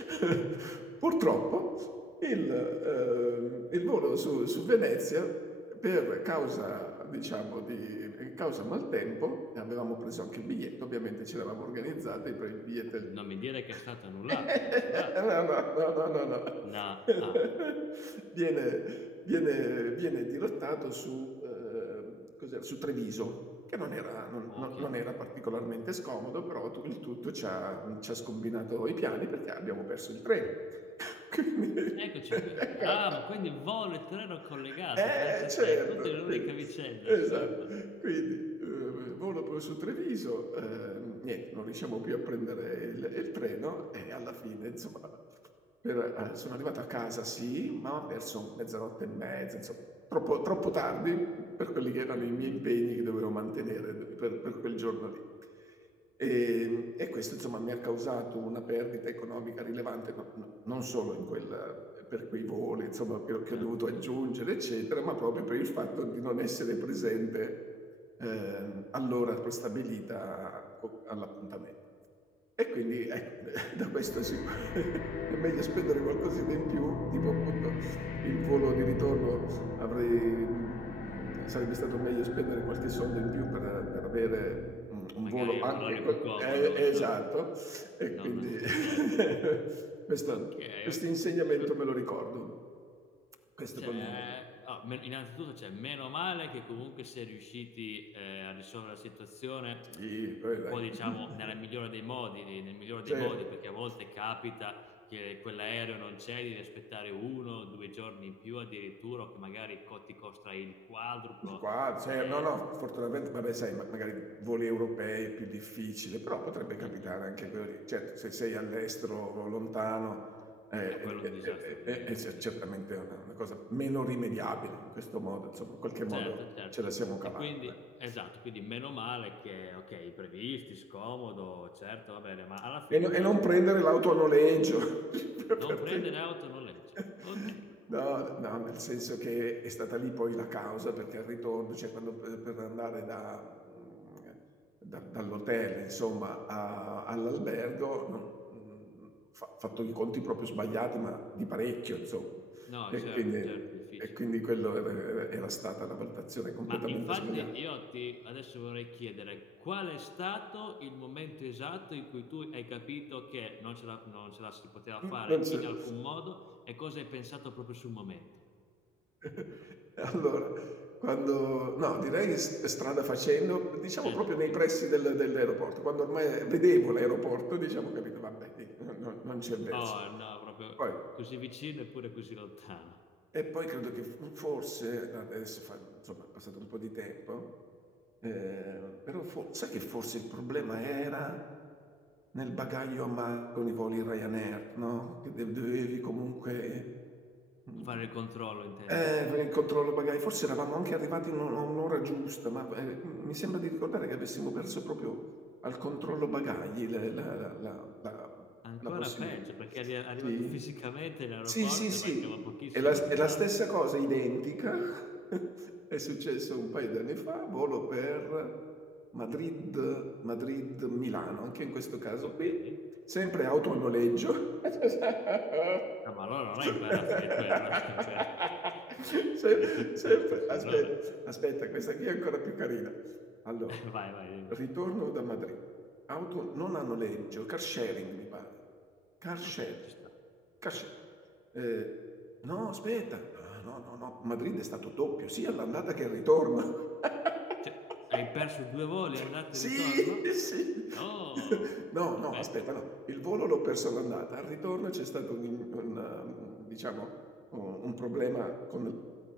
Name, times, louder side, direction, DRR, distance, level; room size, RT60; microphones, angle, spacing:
voice 1, 0.0-1.9 2.2-5.3 5.7-13.1 13.7-13.8 14.3-16.4 17.1-23.4 23.7-30.5 31.0-31.9 32.3-33.0 34.5-36.5 37.0-45.0 45.8-49.8 50.1-55.2 56.2-67.5 68.2-71.7 72.6-74.9 75.3-78.0 78.2-84.6 84.9-89.8 90.1-90.5 90.8-92.5 93.6-94.3 99.9-100.8 101.0-101.1 103.1-103.3 111.6-120.2 120.7-126.4 126.7-127.5 132.9-136.0 136.9-137.6 137.9-144.3 144.8-149.1 149.3-152.3 152.6-153.5 154.0-157.4 165.0-165.6 169.2-179.8 180.8-181.0 183.3-187.4 188.2-191.4 192.3-196.8 197.7-198.0 198.9-205.2 205.6-208.3 208.8-209.4 210.2-210.6 211.5-212.2 212.7-218.5 219.1-222.5 223.1-225.9 226.6-230.9 231.3-232.9 233.4-233.8 234.5-235.5 236.1-238.5 239.2-239.9 240.6-240.9 241.5-241.9 242.4-247.6 248.1-248.2 249.2-249.3 249.5-251.0 251.3-252.8 253.1-257.1 257.5-258.9, right 1 dB, 20° right, 6 dB, 1.5 m, -34 dB
voice 2, 13.0-15.1 16.6-17.4 24.5-24.9 32.0-35.3 35.6-37.5 52.2-52.6 63.5-63.7 63.9-64.0 85.2-87.1 88.1-89.0 90.3-91.0 91.5-91.7 93.7-100.0 100.5-104.8 105.1-111.6 112.1-112.4 116.8-117.1 120.9-122.4 126.1-126.8 127.2-133.6 135.6-136.8 137.2-137.6 152.7-154.1 156.6-168.3 174.0-174.6 179.7-180.8 181.2-183.0 197.8-199.1 208.6-213.4 222.2-222.7 226.0-228.2 229.5-229.7 230.1-230.2 230.5-230.9 233.7-234.5 239.4-239.9 248.1-250.2 251.0-251.7 252.3-252.5, left 7 dB, 40° left, 9 dB, 0.8 m, -41 dB
sound 1, 74.0-84.8, left 5 dB, 55° left, 1.7 m, -37 dB
17.5 x 13.0 x 5.9 m, 2.3 s
cardioid pair, 125°, 17 cm